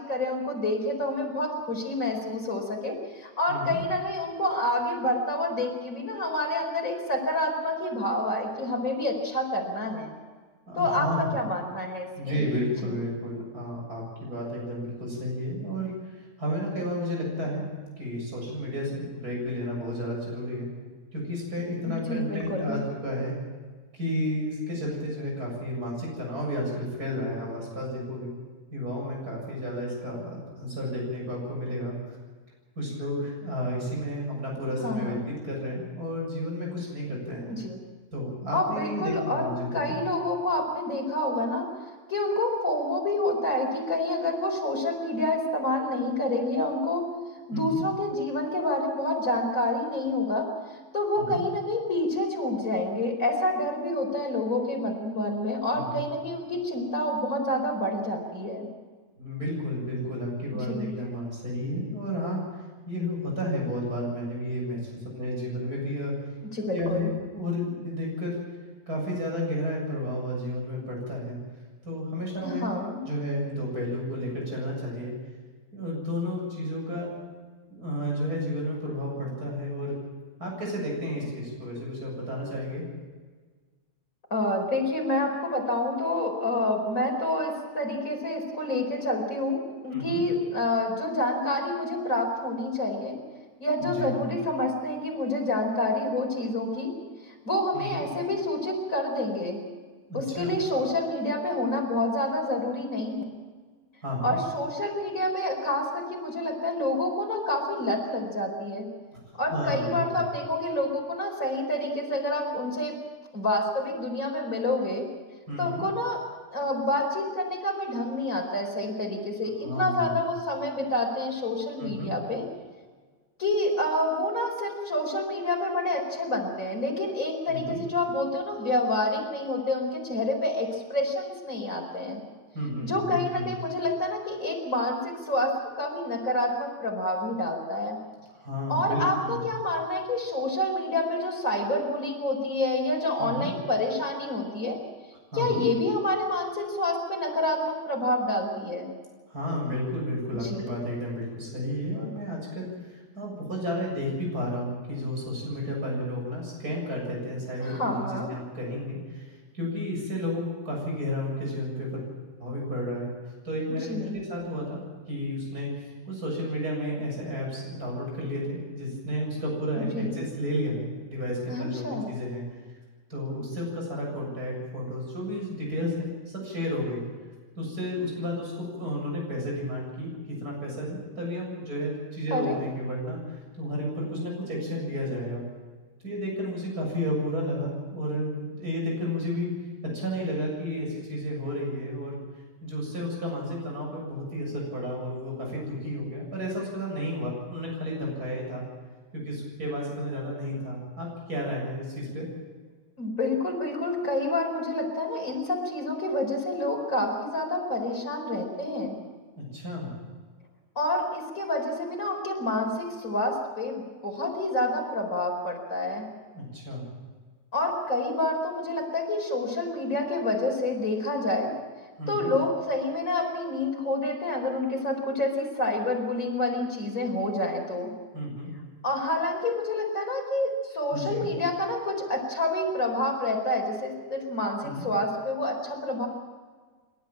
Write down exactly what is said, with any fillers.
करें, उनको देखें तो हमें बहुत खुशी महसूस हो सके और कहीं न कहीं उनको आगे बढ़ता हुआ देख के भी ना हमारे अंदर एक सकारात्मक ही भाव आए कि हमें भी अच्छा करना है। अ, तो आपका क्या मानना है इसमें? जी, बिल्कुल, जी। बिल्कुल। अ, आपकी बात एकदम बिल्कुल सही है और हमें ना कई बार मुझे लगता है कि सोशल मीडिया से ब्रेक भी लेना बहुत ज़्यादा ज़रूरी है, क्योंकि इस पे इतना जी, कंटेंट बिल्कुल। आ चुका है कि इसके चलते जो है काफ़ी मानसिक तनाव भी आजकल फैल रहा है। आप आस-पास देखोगे, युवाओं में काफ़ी ज़्यादा इसका असर देखने को आपको मिलेगा। कुछ लोग अ, इसी में अपना पूरा हाँ, समय हाँ। व्यतीत कर रहे हैं और जीवन में कुछ नहीं करते हैं। जी। तो और आपने ये बिल्कुल देखा और हाँ जी, बोलिए। कई लोगों को आपने देखा होगा ना कि उनको फोमो भी होता है कि कहीं अगर वो सोशल मीडिया इस्तेमाल नहीं करेंगे या उनको हुँ, हुँ। दूसरों के जीवन के बारे में बहुत जानकारी नहीं होगा, तो वो हुँ, हुँ। कहीं न कहीं पीछे छूट जाएँगे। ऐसा डर भी होता है लोगों के मन मन में और हुँ। कहीं न कहीं उनकी चिंता बहुत ज़्यादा बढ़ जाती है। बिल्कुल, बिल्कुल, आपकी बात जी। एकदम अ, सही है और हाँ, ये हो होता है बहुत बार, मैंने भी ये महसूस अपने जीवन में भी अ, जी, किया है बिल्कुल। और ये देखकर काफ़ी ज़्यादा गहरा प्रभाव अ, जीवन में पड़ता है। तो हमेशा हमें हाँ। जो है दो पहलू को लेकर चलना चाहिए। अ, दोनों चीज़ों का अ, जो है जीवन में प्रभाव पड़ता है और आप कैसे देखते हैं इस चीज़ को? वैसे कुछ आप बताना चाहेंगे? अ, देखिए मैं आपको बताऊँ तो अ, मैं तो इस तरीके से इसको लेके चलती हूँ हुँ, हुँ। कि अ, जो जानकारी मुझे प्राप्त होनी चाहिए या जो जी। ज़रूरी समझते हैं कि मुझे जानकारी हो चीज़ों की, वो हुँ, हमें हुँ। ऐसे भी सूचित कर देंगे। उसके अच्छा। लिए सोशल मीडिया पे होना बहुत ज़्यादा ज़रूरी नहीं है। हाँ, और हाँ। सोशल मीडिया पे ख़ास करके मुझे लगता है लोगों को ना काफ़ी लत लग जाती है। और हाँ, कई बार तो बिल्कुल। आप देखोगे लोगों को ना सही तरीके से अगर आप उनसे वास्तविक दुनिया में मिलोगे, हुँ, तो हुँ। उनको ना अ, बातचीत करने का भी ढंग नहीं आता है सही तरीके से। इतना हाँ। ज़्यादा वो समय बिताते हैं सोशल हुँ, हुँ। मीडिया पे कि अ, वो ना सिर्फ़ सोशल मीडिया पे बड़े अच्छे बनते हैं, लेकिन एक हुँ, तरीके हुँ। से जो आप बोलते हो ना व्यावहारिक नहीं होते, उनके चेहरे पे एक्सप्रेशंस नहीं आते हैं। हुँ, जो हुँ, कहीं न बिल्कुल। कहीं मुझे लगता है ना कि एक मानसिक स्वास्थ्य को काफ़ी नकारात्मक प्रभाव ही डालता है। हाँ, और आपका बिल्कुल। क्या मानना है कि सोशल मीडिया पे जो साइबर बुलिंग होती है या जो हुँ, हुँ। ऑनलाइन परेशानी होती है, हाँ, क्या हाँ। ये भी हमारे मानसिक स्वास्थ्य पे नकारात्मक प्रभाव डालती है? हाँ, बिल्कुल, बिल्कुल, आपकी जी। बात एकदम बिल्कुल सही है और मैं आजकल अ, बहुत ज़्यादा देख भी पा रहा हूँ कि जो सोशल मीडिया वाले लोग ना स्कैम कर देते हैं, साइबर हाँ, बुलिंग हाँ। जिसे हम कहेंगे, क्योंकि इससे लोगों को काफ़ी गहरा उनके जीवन पे प्रभाव भी पड़ रहा है। तो एक मेरे मित्र जी। के साथ हुआ था कि उसने कुछ सोशल मीडिया में ऐसे ऐप्स डाउनलोड कर लिए थे, जिसने उसका पूरा ए जी। एक्सेस ले लिया था, डिवाइस के अंदर जो अच्छा। भी चीज़ें हैं। तो उससे उसका सारा कॉन्टैक्ट, फ़ोटोज़ जो भी डिटेल्स हैं, सब शेयर हो गई। तो उससे उसके बाद उसको फ उन्होंने पैसे डिमांड की कि इतना पैसा दे, तभी हम जो है चीज़ें रोक अरे! देंगे, वरना तुम्हारे ऊपर कुछ न कुछ एक्शन लिया जाएगा। तो ये देखकर मुझे काफ़ी अ, बुरा लगा और ये देखकर मुझे भी अच्छा नहीं लगा कि ऐसी चीज़ें हो रही है और जो उससे उसका मानसिक तनाव पे बहुत ही असर पड़ा और वो काफ़ी दुखी हो गया। पर ऐसा उसके साथ नहीं हुआ, उन्होंने खाली धमकाया ही था, क्योंकि उसके पास इतना ज़्यादा नहीं था। आपकी क्या राय है इस चीज़ पे? बिल्कुल, बिल्कुल, कई बार मुझे लगता है ना इन सब चीज़ों की वज़ह से लोग काफ़ी ज़्यादा परेशान रहते हैं। अच्छा। और इसके वजह से भी ना उनके मानसिक स्वास्थ्य पे बहुत ही ज़्यादा प्रभाव पड़ता है। अच्छा। और कई बार तो मुझे लगता है कि सोशल मीडिया के वजह से देखा जाए, हुँ, तो हुँ। लोग सही में ना अपनी नींद खो देते हैं अगर उनके साथ कुछ ऐसी साइबर बुलिंग वाली चीज़ें हो जाएँ तो। हुँ, हुँ। अ, हालाँकि मुझे लगता है ना कि सोशल जी। मीडिया का ना कुछ अच्छा भी प्रभाव रहता है, जैसे सिर्फ़ हुँ, मानसिक हुँ। स्वास्थ्य पे वो अच्छा प्रभाव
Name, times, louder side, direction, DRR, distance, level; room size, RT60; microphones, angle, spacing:
voice 1, 0.0-10.1 10.8-12.4 12.8-12.9 21.9-22.8 34.8-35.2 37.5-37.8 38.5-47.0 47.5-50.5 50.9-58.7 60.6-60.9 66.5-67.1 72.4-73.0 84.3-93.2 93.6-96.9 97.2-99.6 100.1-103.2 104.2-108.9 109.3-112.9 113.3-115.1 115.6-116.2 116.5-122.5 123.4-132.2 132.8-138.0 138.7-144.8 145.3-148.9 150.4-150.7 157.6-158.3 163.9-164.2 169.9-170.2 171.5-172.1 182.3-182.6 203.0-209.0 210.7-216.1 217.5-221.5 222.1-227.9 228.8-236.1, left 1 dB, 55° left, 1 dB, 5.1 m, -28 dB
voice 2, 3.5-3.8 10.7-11.3 12.2-17.6 18.0-20.7 21.1-23.3 23.9-28.3 28.7-32.0 32.8-37.5 38.1-40.0 47.5-47.8 51.2-51.4 55.7-56.1 59.2-62.6 62.9-66.1 66.7-68.4 68.9-71.4 71.8-72.7 73.0-75.1 75.7-77.1 77.7-79.9 80.4-82.8 89.9-90.2 93.8-94.1 97.7-98.0 100.1-100.5 104.0-104.4 109.1-109.2 109.5-110.2 115.5-115.9 119.6-120.1 121.8-122.1 127.5-127.8 132.5-133.5 138.4-139.4 143.2-143.5 145.3-145.6 149.3-162.0 162.4-163.1 163.4-172.4 173.1-177.0 177.6-185.4 186.0-189.5 189.9-192.2 192.6-198.6 199.1-202.3 209.3-209.9 216.3-216.8 222.0-222.3 228.1-228.5 230.9-231.3 234.6-234.9, left 1 dB, 75° right, -2 dB, 8.3 m, -32 dB
27.5 x 12.5 x 8.9 m, 1.5 s
omnidirectional pair, 1.7 m